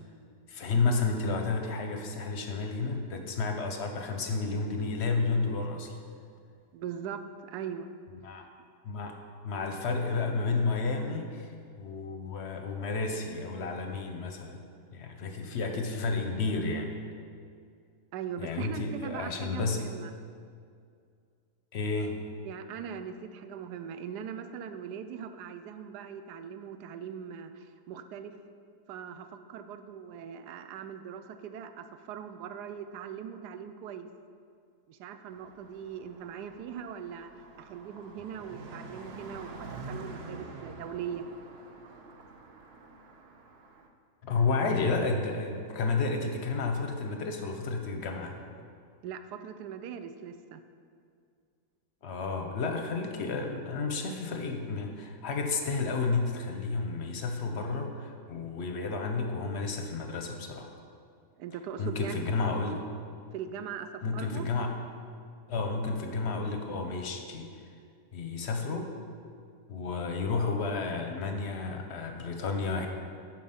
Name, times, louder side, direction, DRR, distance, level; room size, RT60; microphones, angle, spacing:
voice 1, 0.5-5.9 8.2-8.4 8.8-9.2 9.4-11.5 11.8-14.6 14.9-16.9 18.4-19.8 21.7-22.2 44.2-48.4 52.0-60.8 61.8-62.9 64.0-64.7 65.5-67.5 68.1-68.9 69.7-72.9, left 4 dB, 55° left, 4 dB, 0.8 m, -31 dB
voice 2, 6.7-7.9 18.1-20.1 22.4-28.3 28.9-34.1 34.9-41.2 49.0-50.6 61.4-62.3 63.3-64.5, right 8 dB, 80° right, 10 dB, 1.1 m, -40 dB
Car passing by, 35.3-43.9, right 3 dB, 55° right, 0.7 m, -47 dB
9.7 x 4.8 x 5.6 m, 2.3 s
omnidirectional pair, 1.8 m